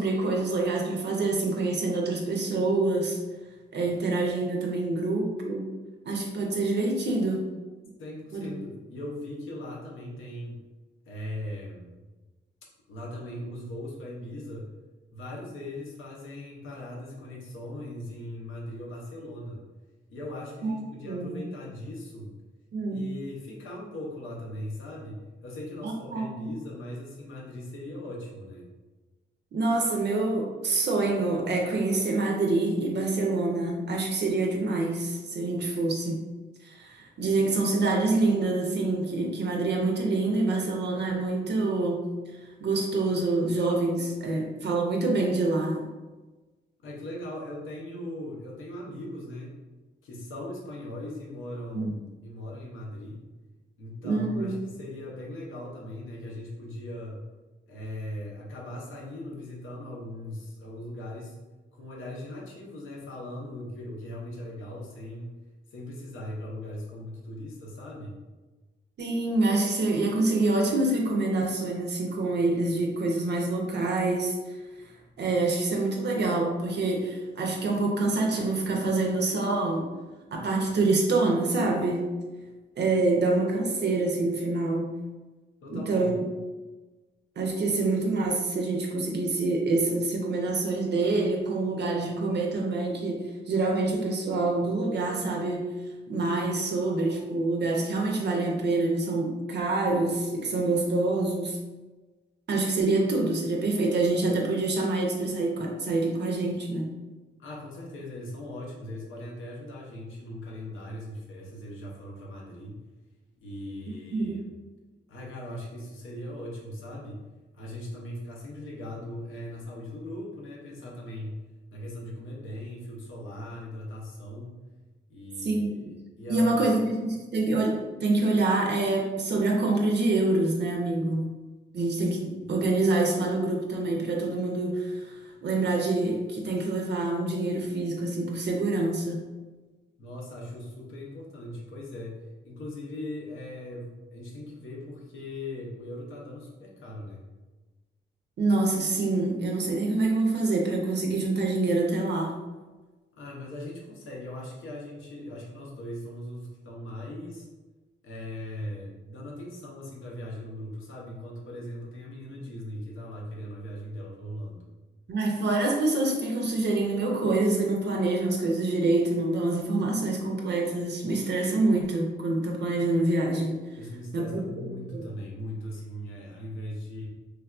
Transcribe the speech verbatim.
coisas legais pra fazer, assim, conhecendo outras pessoas, é, interagindo também em grupo. Acho que pode ser divertido. cem por cento. E eu vi que lá também tem. é, Lá também os voos para Ibiza, vários deles fazem paradas e conexões em Madrid ou Barcelona. E eu acho que a gente podia aproveitar disso Hum. e ficar um pouco lá também, sabe? Eu sei que o nosso foco é Ibiza, mas assim, Madrid seria ótimo, né? Nossa, meu sonho é conhecer Madrid e Barcelona. Acho que seria demais se a gente fosse. Dizem que são cidades lindas, assim, que, que Madrid é muito linda e Barcelona é muito gostoso. Os jovens, é, falam muito bem de lá. Ai, que legal. Eu tenho, eu tenho amigos, né, que são espanhóis e moram, e moram em Madrid. Então, acho que Uhum. seria bem legal também, né, que a gente podia é, acabar saindo, visitando alguns, alguns lugares com olhares de nativos, né, falando o que, o que realmente é legal, sem, sem precisar ir para lugares com muito turista, sabe? Sim, acho que você ia conseguir ótimas recomendações, assim, com eles, de coisas mais locais. É, acho que isso é muito legal, porque acho que é um pouco cansativo ficar fazendo só a parte turistona, sabe? É, dá uma canseira, assim, no final. Totalmente. Então, acho que ia ser muito massa se a gente conseguisse essas recomendações dele, com lugares de comer também, que geralmente o pessoal do lugar sabe mais sobre, tipo, lugares que realmente valem a pena, que são caros e que são gostosos. Acho que seria tudo, seria perfeito. A gente até podia chamar eles para sair com a- saírem com a gente, né? Ah, com certeza, eles são ótimos, eles podem até ajudar a gente num calendário assim, de festas, eles já foram para Madrid. E ai, cara, eu acho que isso seria ótimo, sabe? A gente também ficar sempre ligado é, na saúde do grupo, né? Pensar também na questão de comer bem, filtro solar, hidratação. Sim. E, e E eu uma coisa que a acho. gente tem que, ol- tem que olhar é sobre a compra de euros, né, amigo? A gente tem que organizar isso lá no grupo também, para todo mundo lembrar de que tem que levar um dinheiro físico, assim, por segurança. Nossa, acho super importante. Pois é. Inclusive, é, a gente tem que ver porque o euro tá dando super caro, né? Nossa, sim, eu não sei nem como é que eu vou fazer para conseguir juntar dinheiro até lá. Ah, mas a gente consegue. Eu acho que a gente, acho que nós dois somos os que estão mais é, dando atenção assim pra viagem do grupo, sabe? Enquanto, por exemplo, tem a menina Disney que tá lá querendo a viagem dela pra Orlando. Mas fora as pessoas que ficam sugerindo mil coisas e não planejam as coisas direito, não dão as informações completas. Isso me estressa muito quando tá planejando viagem. Isso me estressa muito também, muito assim, é, ao invés de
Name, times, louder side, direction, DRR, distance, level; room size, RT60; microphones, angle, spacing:
voice 1, 0.0-3.2 3.7-5.7 6.0-7.5 8.3-8.5 20.6-20.7 21.1-21.4 22.7-23.0 25.8-26.5 29.5-36.3 36.6-42.1 42.6-45.9 51.7-51.9 54.0-54.5 69.0-74.4 75.2-79.9 80.3-82.1 82.8-84.9 85.7-86.2 87.4-95.7 96.1-101.6 102.5-106.9 114.1-114.5 125.4-125.9 126.3-131.3 131.7-135.2 135.4-139.2 148.4-152.4 165.1-173.6 174.1-175.0, right 2 dB, 60° right, 1 dB, 0.5 m, -26 dB
voice 2, 8.0-10.7 11.1-11.9 12.9-14.7 15.1-19.6 20.1-22.3 22.9-28.7 46.8-49.6 50.0-53.2 53.8-57.3 57.7-61.4 61.7-65.4 65.7-68.2 85.6-86.2 107.4-112.7 113.4-114.5 115.1-117.3 117.5-121.4 121.7-124.6 125.1-126.6 140.0-147.2 153.2-157.5 158.0-164.7 173.8-177.1, left 1 dB, 90° left, -2 dB, 0.7 m, -39 dB
3.2 x 2.3 x 2.3 m, 1.2 s
cardioid pair, 100°, 20 cm